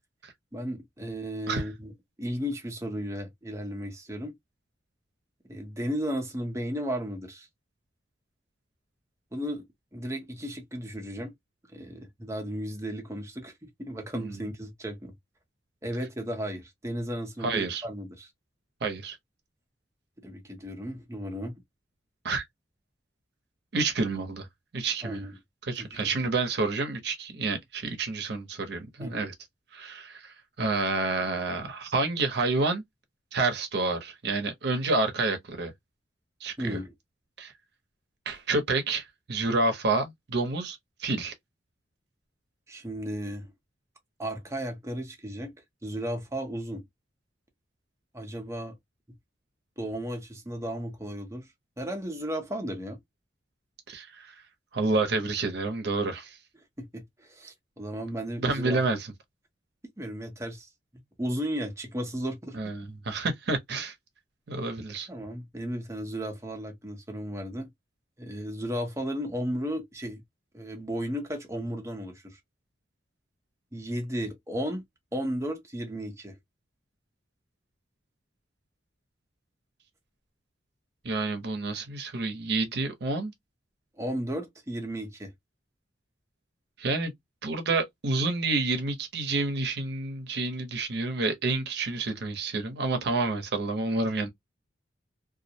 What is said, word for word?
Ben eee, ilginç bir soruyla ilerlemek istiyorum. E, deniz anasının beyni var mıdır? Bunu direkt iki şıkkı düşüreceğim. Eee daha dün yüzde elli konuştuk. Bakalım Hmm. seninki tutacak mı? Evet ya da hayır. Deniz anasının beyni var Hayır. mıdır? Hayır. Tebrik ediyorum. Doğru. Üç bir mi oldu? Üç iki mi? Aynen. Kaç? Üç Ha, bir. şimdi ben soracağım. Üç iki. Yani şey üçüncü sorunu soruyorum ben. Aynen. Evet. Ee, hangi hayvan ters doğar? Yani önce arka ayakları çıkıyor. Hmm. Köpek, zürafa, domuz, fil. Şimdi arka ayakları çıkacak. Zürafa uzun. Acaba doğumu açısında daha mı kolay olur? Herhalde zürafadır ya. Allah tebrik ederim. Doğru. O zaman ben de Ben zürafa bilemezdim. bilmiyorum ya, ters. Uzun ya, çıkması zor olur. Ee, Olabilir. Tamam. Benim de bir tane zürafalarla hakkında sorum vardı. Ee, zürafaların omru şey e, boynu kaç omurdan oluşur? yedi, on, on dört, yirmi iki. Yani bu nasıl bir soru? yedi, on. on dört, yirmi iki. Yani burada uzun diye yirmi iki diyeceğimi düşüneceğini düşünüyorum ve en küçüğünü söylemek istiyorum. Ama tamamen sallama. Umarım yan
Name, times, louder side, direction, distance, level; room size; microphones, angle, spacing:
voice 1, 0.5-1.9 2.2-4.3 5.5-7.5 9.3-9.6 9.9-11.3 11.7-15.1 15.8-18.3 20.2-21.6 25.0-25.4 25.8-26.2 29.0-29.2 36.6-36.9 42.7-43.5 44.2-45.5 45.8-46.8 48.1-48.8 49.8-51.5 51.8-53.0 56.8-58.8 60.0-60.7 61.2-62.6 65.1-67.7 68.2-70.2 70.5-72.4 73.7-74.8 75.1-76.3 84.0-85.3, equal, 15° right, 0.7 m, -34 dB
voice 2, 17.4-17.8 18.8-19.2 22.2-22.4 23.7-24.5 24.7-25.2 25.6-29.3 29.7-32.8 33.3-35.7 36.4-36.8 37.4-37.5 38.3-41.3 53.9-54.3 54.7-56.4 58.4-59.1 62.5-63.9 64.5-65.1 81.0-83.3 86.8-87.1 87.4-94.3, right 3 dB, 60° right, 0.7 m, -29 dB
2.3 x 2.0 x 2.6 m
head